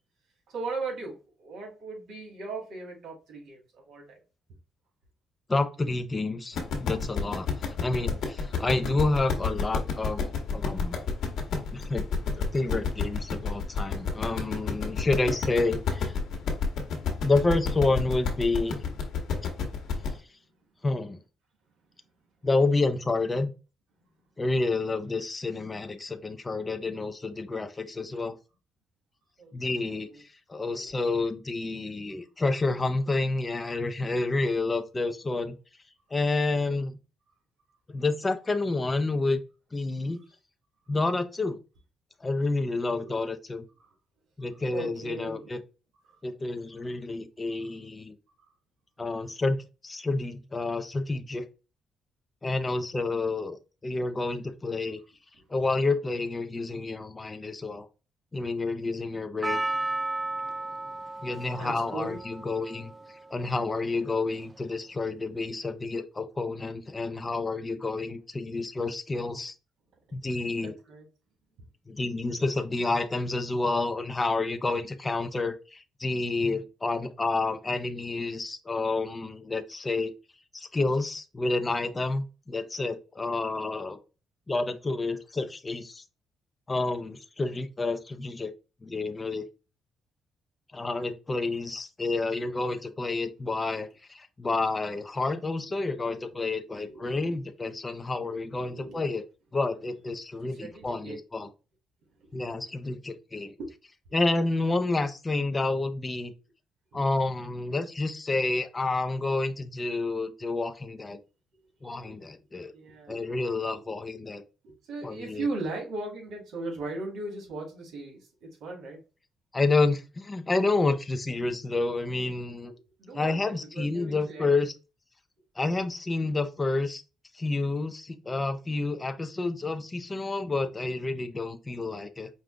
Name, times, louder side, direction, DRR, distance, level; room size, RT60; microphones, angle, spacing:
voice 1, 0.5-4.2 24.7-24.8 29.4-30.2 30.7-30.8 36.6-36.7 40.2-40.3 42.9-43.2 43.8-43.9 44.4-45.5 46.0-46.2 46.8-46.9 48.4-48.5 55.4-55.5 61.6-62.2 70.6-71.1 71.6-71.7 92.3-92.5 96.7-97.4 98.4-99.1 100.4-101.2 102.2-102.5 103.6-103.7 106.9-107.0 111.8-112.1 112.7-113.2 114.6-119.0 123.0-124.7, right 3 dB, 75° right, 0 dB, 2.3 m, -39 dB
voice 2, 5.5-11.0 11.7-12.0 12.4-16.1 17.2-18.8 20.8-21.2 22.4-23.5 24.4-28.4 29.5-35.5 36.1-37.0 37.9-39.4 39.7-40.2 40.9-41.6 42.2-43.6 44.4-45.6 46.2-48.2 49.0-49.6 49.8-51.5 52.4-53.6 53.8-55.0 55.5-57.9 58.3-59.6 61.2-62.9 63.3-69.5 70.1-70.7 71.9-80.1 80.5-84.0 84.5-86.0 86.7-88.5 88.8-89.5 90.7-99.2 99.5-101.5 102.3-103.5 104.1-106.3 106.9-111.2 111.8-112.7 113.1-114.4 115.0-115.5 119.5-122.7 123.1-124.7 125.6-127.0 127.3-132.3, left 3 dB, 25° left, 7 dB, 0.6 m, -29 dB
sound 1, 6.5-20.1, left 5 dB, 75° left, 1.3 m, -30 dB
Percussion, 59.4-63.8 64.4-64.5, right 2 dB, 25° right, 0.3 m, -34 dB
5.2 x 2.4 x 3.3 m, 0.32 s
cardioid pair, 90°, 0 cm